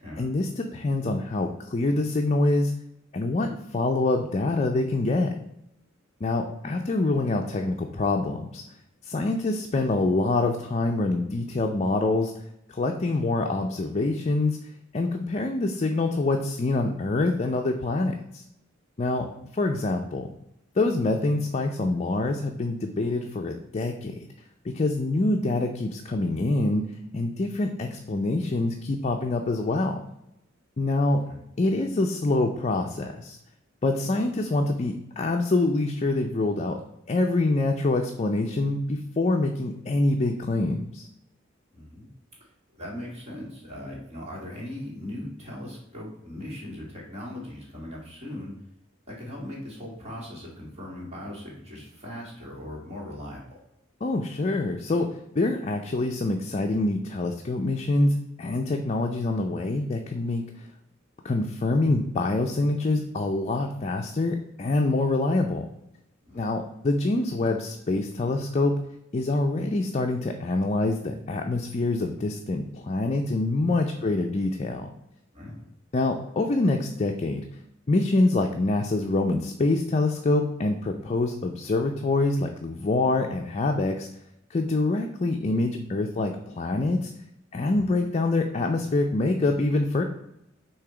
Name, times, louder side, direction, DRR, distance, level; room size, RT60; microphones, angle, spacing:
voice 1, 0.2-2.7 3.1-5.3 6.2-8.6 9.0-12.3 12.7-14.6 14.9-18.4 19.0-19.3 19.5-20.3 20.8-24.3 24.6-26.9 27.1-30.0 30.8-31.2 31.6-33.4 33.8-36.8 37.1-41.1 54.0-55.1 55.3-60.7 61.2-65.7 66.3-68.8 69.1-74.9 75.9-77.4 77.9-84.1 84.5-87.1 87.5-90.0, left 2 dB, 35° left, 3 dB, 0.5 m, -25 dB
voice 2, 41.7-42.1 42.4-48.5 49.1-53.6 66.2-66.5 74.0-74.1 75.3-75.6 87.7-87.8, left 1 dB, 35° right, -4 dB, 1.9 m, -39 dB
7.1 x 2.8 x 4.8 m, 0.82 s
head